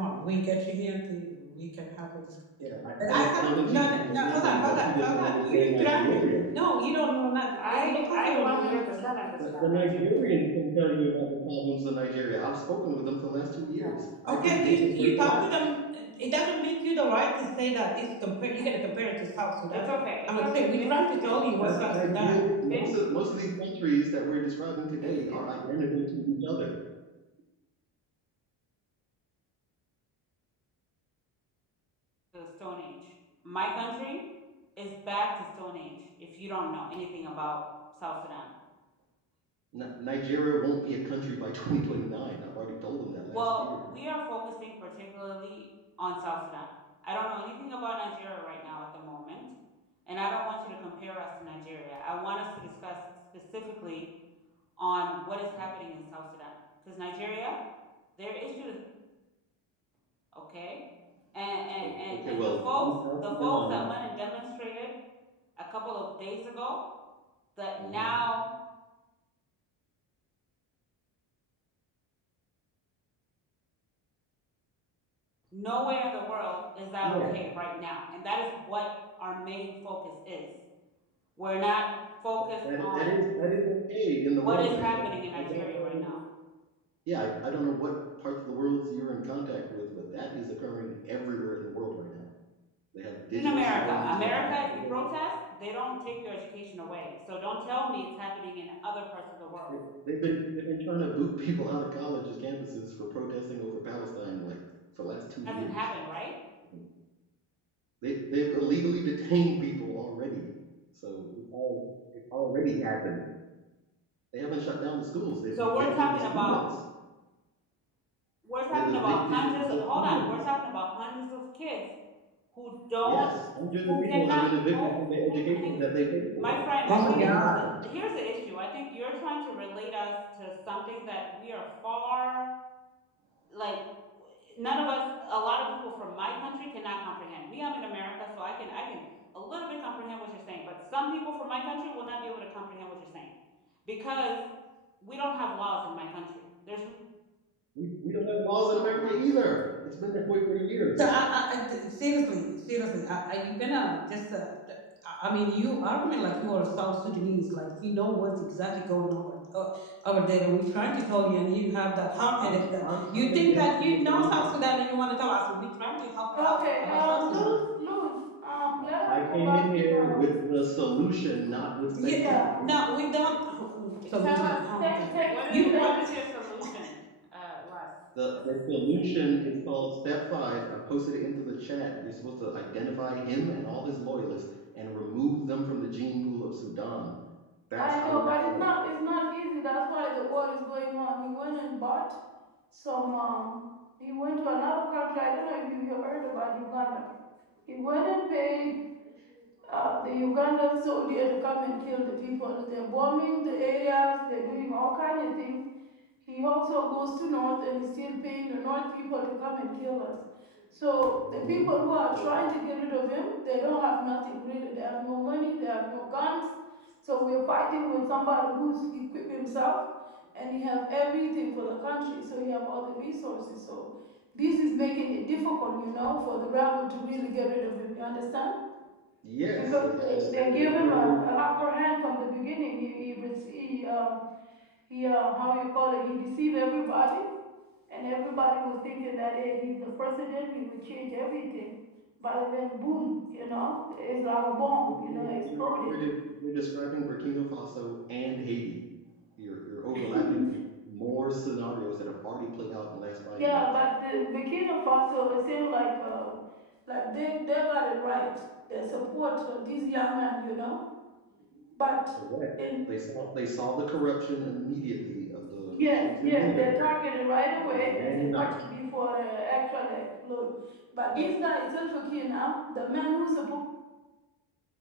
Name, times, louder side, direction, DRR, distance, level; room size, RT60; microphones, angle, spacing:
voice 1, 0.0-2.2 2.6-2.7 3.0-6.2 6.5-8.7 14.3-19.9 20.3-22.4 126.9-127.6 151.0-154.6 155.0-162.8 163.1-166.6 166.9-167.4 172.0-175.1 175.5-176.2 176.6-176.9, right 3 dB, 65° right, -1 dB, 0.8 m, -28 dB
voice 2, 2.6-6.5 9.4-15.5 21.3-26.7 39.7-43.8 61.8-63.8 67.8-68.1 77.0-77.3 82.6-85.0 85.3-86.2 87.1-87.9 88.2-92.3 92.9-95.0 99.7-104.6 105.0-105.7 106.7-106.8 108.0-110.5 111.0-111.8 112.1-113.2 114.3-115.9 116.3-116.6 118.7-119.4 119.7-120.3 123.1-123.3 123.6-126.6 127.0-127.7 147.8-151.0 162.4-164.5 168.8-172.7 173.2-173.3 178.2-184.4 184.7-187.1 187.7-188.6 211.4-211.6 212.1-212.3 229.2-231.2 244.8-246.1 246.4-248.8 249.4-250.6 250.9-253.6 262.2-262.5 262.8-266.7 267.6-268.5, right 3 dB, 50° right, -4 dB, 0.5 m, -31 dB
voice 3, 7.6-10.0 13.8-14.0 19.7-21.9 22.7-22.9 25.0-25.4 32.3-33.1 33.4-34.2 34.8-35.3 35.6-37.6 38.0-38.5 43.3-45.7 46.0-46.6 47.0-49.4 50.1-53.0 53.5-54.0 54.8-56.5 56.9-57.6 58.2-58.8 60.5-60.8 61.3-62.8 63.2-64.9 65.6-66.8 67.6-68.5 75.5-78.9 79.2-80.5 81.4-81.9 82.2-83.1 84.4-86.2 93.3-99.7 105.5-106.3 115.6-116.6 118.4-121.8 122.5-123.3 123.9-124.4 124.7-125.0 125.3-125.7 126.4-127.2 127.6-132.5 133.5-133.8 134.1-139.0 139.3-143.3 143.9-144.4 145.0-146.3 146.7-146.9 148.7-149.4 174.0-174.6 175.0-177.0 177.3-177.9 178.7-178.9 271.1-271.2, equal, ahead, -5 dB, 0.4 m, -34 dB
voice 4, 166.3-168.1 168.4-169.6 169.9-170.2 172.2-172.6 174.8-175.4 175.7-175.9 187.8-192.0 192.7-193.7 194.0-197.1 197.7-198.7 199.3-205.6 206.3-210.2 210.7-216.4 217.0-219.8 220.3-223.9 224.3-228.5 229.6-234.2 234.9-237.2 237.9-241.7 242.2-245.9 249.9-250.5 253.3-256.4 256.9-258.3 258.7-260.8 261.5-262.1 262.6-262.8 265.7-270.5 270.9-273.5, right 1 dB, 20° right, -3 dB, 0.8 m, -29 dB
3.4 x 2.0 x 3.0 m, 1.1 s
cardioid pair, 115°, 49 cm